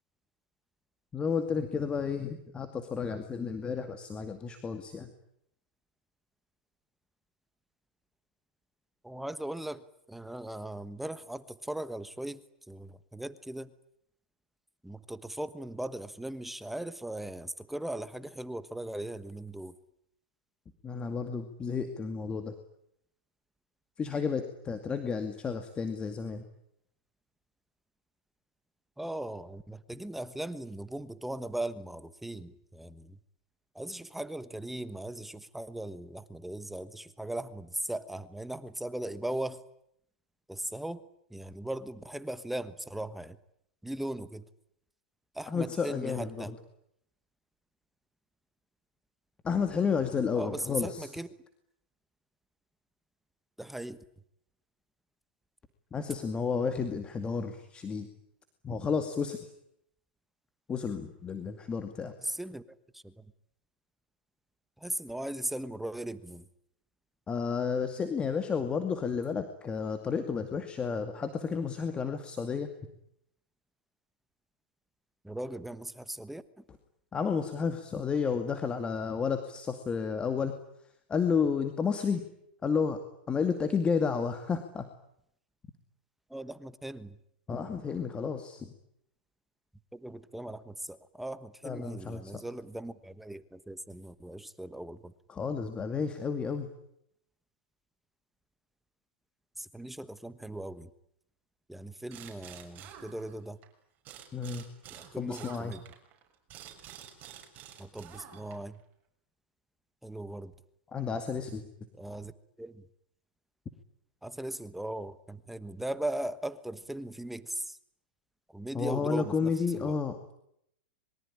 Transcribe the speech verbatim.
زي ما قلت لك كده بقى ايه، قعدت اتفرج على الفيلم امبارح بس ما عجبنيش خالص يعني. وعايز اقول لك يعني انا امبارح قعدت اتفرج على شويه حاجات كده، مقتطفات من بعض الافلام، مش عارف يعني استقر على حاجه حلوه اتفرج عليها اليومين دول. انا برضو زهقت من الموضوع ده، مفيش حاجة بقت ترجع الشغف تاني زي زمان. اه محتاجين افلام للنجوم بتوعنا بقى المعروفين يعني. عايز اشوف حاجه لكريم، عايز اشوف حاجه لاحمد عز، عايز اشوف حاجه لاحمد السقا، مع ان احمد السقا بدا يبوخ، بس اهو يعني برضو بحب افلامه بصراحه يعني، ليه لونه كده. احمد احمد السقا حلمي جامد حتى. برضو. احمد حلمي مبقاش زي اه الاول بس من ساعه ما خالص. كبر، ده حقيقي. حاسس ان هو واخد انحدار شديد، هو خلاص وصل وصل للانحدار بتاعه. السن بقى يا شباب، تحس ان هو عايز يسلم الراجل ابنه. آه سن يا باشا، وبرضه خلي بالك آه طريقته بقت وحشة، حتى فاكر المسرحية اللي كان عاملها في السعودية. الراجل بيعمل مسرح في السعوديه. عمل مسرحية في السعودية ودخل على ولد في الصف الأول، قال له أنت مصري؟ قال له، أما قال له أنت أكيد جاي دعوة. اه ده احمد حلمي. اه أحمد حلمي خلاص. فاكر بتتكلم على احمد السقا. اه احمد لا لا مش حلمي أحمد يعني عايز السقا اقول لك دمه بقى بايت اساسا، ما بقاش زي الاول برضه. خالص، بقى بايخ أوي أوي. بس كان ليه شويه افلام حلوه قوي، يعني فيلم آه، كده رضا ده مم. طب قمه في صناعي. الكوميديا. مطب صناعي حلو برضه. عنده عسل أسود. آه زكي. عسل اسود اه كان حلو، ده بقى اكتر فيلم فيه ميكس هو كوميديا هو ولا ودراما في نفس كوميدي الوقت. اه.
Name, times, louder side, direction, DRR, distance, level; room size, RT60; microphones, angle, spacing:
voice 1, 1.1-5.1 20.8-22.5 24.0-26.4 45.5-46.5 49.4-51.1 55.9-58.1 58.6-59.4 60.7-62.1 67.3-72.7 77.1-80.5 81.1-82.2 82.6-83.0 83.3-84.9 87.5-88.7 91.6-92.4 95.3-96.7 104.3-104.6 105.2-105.7 110.9-111.6 118.7-120.3, left 5 dB, 20° left, 8 dB, 2.2 m, -31 dB
voice 2, 9.0-13.7 14.8-19.8 29.0-33.2 33.7-39.6 40.5-41.0 41.3-43.4 43.8-44.4 45.3-46.5 50.3-51.3 53.6-54.0 62.2-62.6 62.9-63.3 64.8-66.5 75.2-76.6 86.3-87.2 89.9-95.1 99.6-100.9 101.7-103.6 104.9-105.8 107.8-108.8 110.0-110.5 112.0-112.8 114.2-117.8 118.5-119.9, right 1 dB, 5° right, 14 dB, 1.2 m, -38 dB
sound 1, 102.1-103.7 104.0-108.8, right 10 dB, 35° right, 6.5 m, -49 dB
26.5 x 22.5 x 10.0 m, 0.76 s
hypercardioid pair, 130°, 6 cm